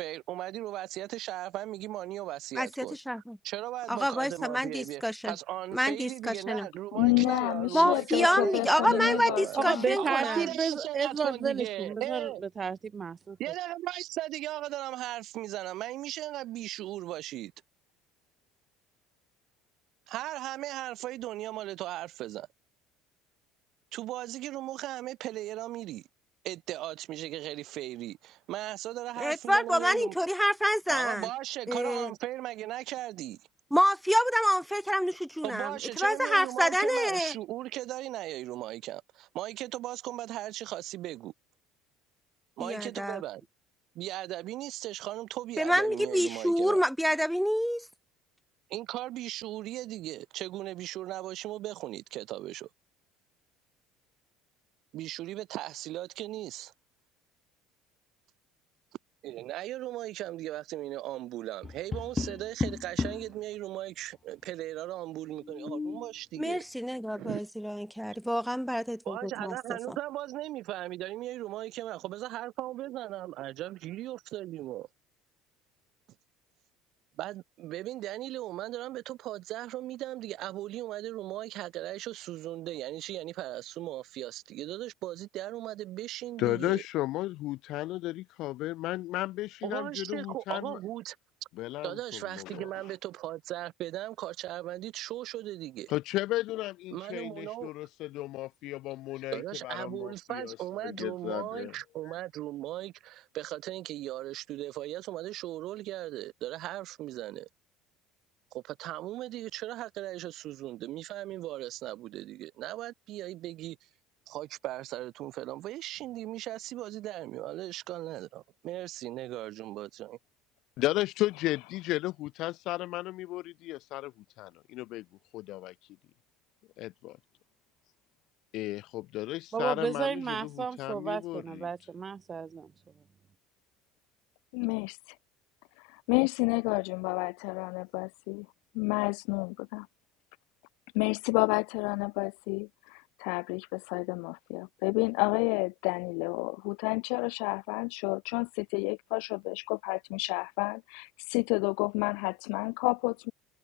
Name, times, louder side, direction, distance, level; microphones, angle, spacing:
voice 1, 0.0-9.6 10.0-12.4 13.4-17.5 20.1-22.5 23.9-26.1 26.4-30.1 30.9-33.4 35.4-41.3 42.6-43.4 43.9-46.8 48.7-52.7 54.9-56.7 59.2-66.6 67.2-67.4 69.0-74.9 77.2-86.8 89.6-91.2 91.8-95.9 96.9-97.7 99.3-107.5 108.5-113.8 114.3-120.2, right 15 dB, 55° right, 4.2 m, -38 dB
voice 2, 2.6-3.4 3.9-5.3 5.7-6.7 7.7-10.5 29.2-31.3 31.7-32.1 33.7-35.7 36.0-37.3 42.6-43.2 45.6-47.9 66.4-69.6, equal, ahead, 0.7 m, -28 dB
voice 3, 6.9-9.9 134.5-135.0 135.9-138.4 138.7-139.9 140.9-153.3, left 40 dB or more, 85° left, 1.0 m, -30 dB
voice 4, 9.5-12.3 12.6-13.4 129.5-132.7, right 6 dB, 25° right, 1.7 m, -32 dB
Tap, 61.6-63.3 65.3-66.1, left 4 dB, 20° left, 1.0 m, -34 dB
voice 5, 86.4-90.8 91.6-91.9 92.4-92.7 95.9-100.6 100.8-101.7 120.8-124.1 124.4-125.0 125.3-125.7 126.8-127.1 128.5-131.7, left 17 dB, 60° left, 2.1 m, -34 dB
cardioid pair, 135°, 0 cm